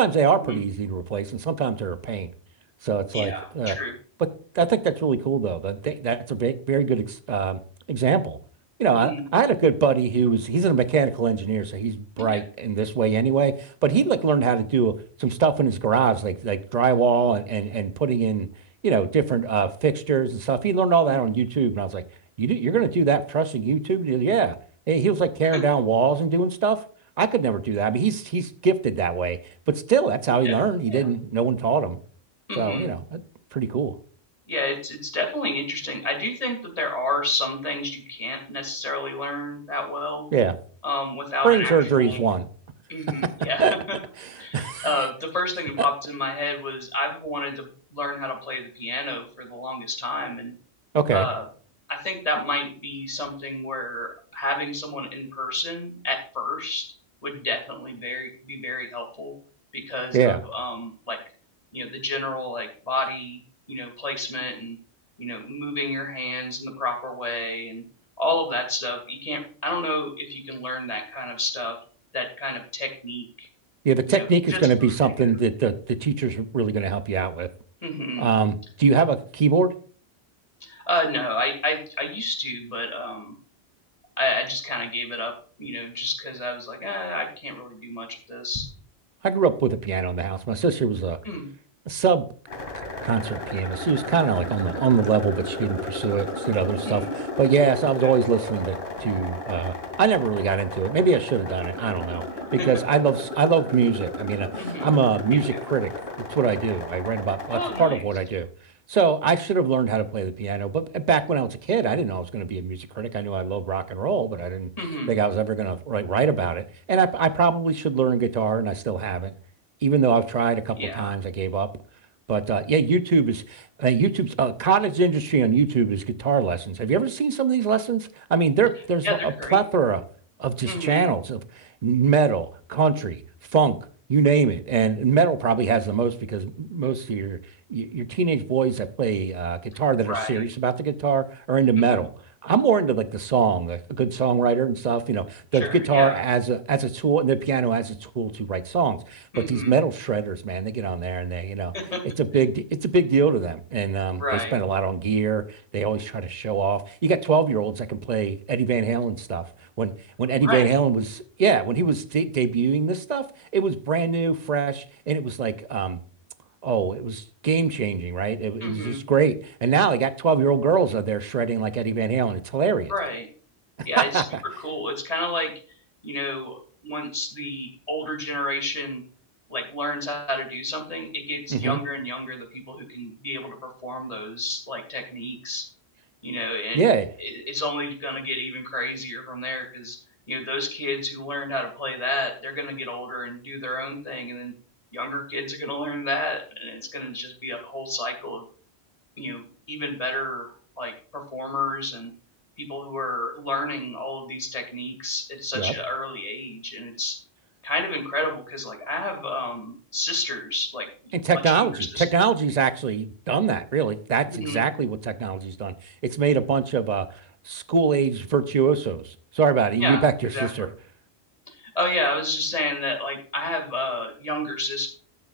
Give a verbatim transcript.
sometimes they are pretty easy to replace, and sometimes they're a pain. So it's like, yeah, uh, true. But I think that's really cool, though. That they, that's a very, very good ex, uh, example. You know, I, I had a good buddy who was, he's a mechanical engineer, so he's bright in this way anyway. But he like learned how to do some stuff in his garage, like like drywall and and, and putting in, you know, different uh, fixtures and stuff. He learned all that on YouTube, and I was like, you do, you're going to do that trusting YouTube? He, yeah. He was like tearing down walls and doing stuff. I could never do that. I mean, he's he's gifted that way, but still, that's how he yeah, learned. He yeah. didn't. No one taught him. So mm-hmm. you know, that's pretty cool. Yeah, it's it's definitely interesting. I do think that there are some things you can't necessarily learn that well. Yeah. Um, without brain surgery is one. Mm-hmm, yeah. uh, the first thing that popped in my head was I've wanted to learn how to play the piano for the longest time, and okay. Uh, I think that might be something where having someone in person at first would definitely very be very helpful because yeah. of um like you know the general like body you know placement and you know moving your hands in the proper way and all of that stuff. You can't I don't know if you can learn that kind of stuff, that kind of technique. Yeah, the technique you know, is going to be something that the, the teacher's really going to help you out with. Mm-hmm. Um, do you have a keyboard? Uh, no, I, I, I used to, but um, I, I just kind of gave it up, you know, just because I was like, eh, I can't really do much of this. I grew up with a piano in the house. My sister was a, mm. a sub-concert pianist. She was kind of like on the on the level, but she didn't pursue it, she did other stuff. But yes, I was always listening to, to uh, I never really got into it. Maybe I should have done it. I don't know. Because I love I love music. I mean, uh, I'm a music critic. That's what I do. I write about, that's part of what I do. So I should have learned how to play the piano. But back when I was a kid, I didn't know I was going to be a music critic. I knew I loved rock and roll, but I didn't mm-hmm. think I was ever going to write, write about it. And I, I probably should learn guitar, and I still haven't. Even though I've tried a couple yeah. of times, I gave up. But uh, yeah, YouTube is, uh, YouTube's, uh, cottage industry on YouTube is guitar lessons. Have you ever seen some of these lessons? I mean, there, there's yeah, a, a plethora of just mm-hmm. channels of metal, country, funk, you name it. And metal probably has the most because most of your your teenage boys that play uh, guitar that are right. serious about the guitar are into metal. I'm more into like the song, like a good songwriter and stuff, you know, the sure, guitar yeah. as a as a tool and the piano as a tool to write songs. But mm-hmm. these metal shredders, man, they get on there and they, you know, it's a big it's a big deal to them. And um, right. they spend a lot on gear. They always try to show off. You got twelve year olds that can play Eddie Van Halen stuff. When when Eddie right. Van Halen was, yeah, when he was de debuting this stuff, it was brand new, fresh, and it was like, um, oh, it was game changing, right? It, it was mm-hmm. just great. And now they got twelve year old girls out there shredding like Eddie Van Halen. It's hilarious. Right. Yeah, it's super cool. It's kind of like, you know, once the older generation like learns how to do something, it gets mm-hmm. younger and younger, the people who can be able to perform those like techniques. You know, and yeah. it, it's only going to get even crazier from there because, you know, those kids who learned how to play that, they're going to get older and do their own thing. And then younger kids are going to learn that. And it's going to just be a whole cycle of, you know, even better, like, performers and people who are learning all of these techniques at such yep. an early age. And it's kind of incredible because, like, I have um, sisters, like... And technology. Technology's actually done that, really. That's mm-hmm. exactly what technology's done. It's made a bunch of uh, school-age virtuosos. Sorry about it. You yeah, get back to your exactly. sister. Oh, yeah. I was just saying that, like, I have uh, younger sis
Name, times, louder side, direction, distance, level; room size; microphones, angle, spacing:
voice 1, 0.0-2.3 2.8-3.8 4.5-7.6 7.9-8.4 8.8-14.9 15.2-18.5 18.8-22.0 22.4-24.5 24.9-26.8 27.2-29.4 29.7-32.0 32.6-33.2 33.5-33.9 40.3-40.6 41.4-42.5 43.6-43.7 44.5-44.9 50.9-51.3 60.1-60.4 73.8-77.5 78.2-79.7 89.2-91.2 91.9-92.2 93.0-102.2 102.5-105.9 106.3-108.5 108.9-114.7 115.1-119.3 119.8-121.7 122.3-130.0 130.4-133.2 133.5-133.8 134.1-137.4 137.7-142.1 142.4-151.7 152.2-159.4 159.8-159.9 160.2-163.2 163.5-166.0 166.6-172.9 174.0-174.2 181.5-181.8 186.7-187.1 205.5-205.7 211.2-215.7 216.0-217.1 217.5-220.7, right 6 dB, 45° right, 0.8 m, -23 dB
voice 2, 3.1-3.9 8.9-9.3 12.2-12.4 21.0-21.2 25.4-25.6 30.4-30.5 30.8-31.1 32.5-32.9 34.5-40.3 40.8-42.2 42.9-44.0 44.3-50.5 51.1-51.4 51.9-56.8 57.2-59.3 59.7-61.2 61.7-63.4 63.7-64.8 65.2-67.8 68.2-71.8 72.1-73.5 74.1-74.6 75.0-75.3 77.8-78.3 80.6-83.3 84.2-85.3 85.6-88.7 91.2-91.5 96.8-97.2 98.0-98.1 102.6-102.7 104.6-104.9 107.5-108.0 114.8-115.1 120.8-121.1 129.0-129.6 130.7-131.1 140.1-140.4 141.8-142.1 145.5-146.2 149.3-149.7 151.7-152.0 154.2-154.6 160.4-160.7 168.6-169.0 172.9-173.3 173.8-174.2 174.6-175.5 176.0-179.0 179.5-185.6 186.2-186.9 187.2-190.0 190.3-194.5 194.9-198.4 199.2-202.1 202.6-207.2 207.6-210.9 211.3-212.0 214.3-214.6 219.8-220.7 221.5-224.9, left 1 dB, 35° left, 2.6 m, -30 dB
sound 1, 92.5-107.8, left 2 dB, 60° left, 3.0 m, -33 dB
12.5 x 9.7 x 2.5 m
omnidirectional pair, 1.1 m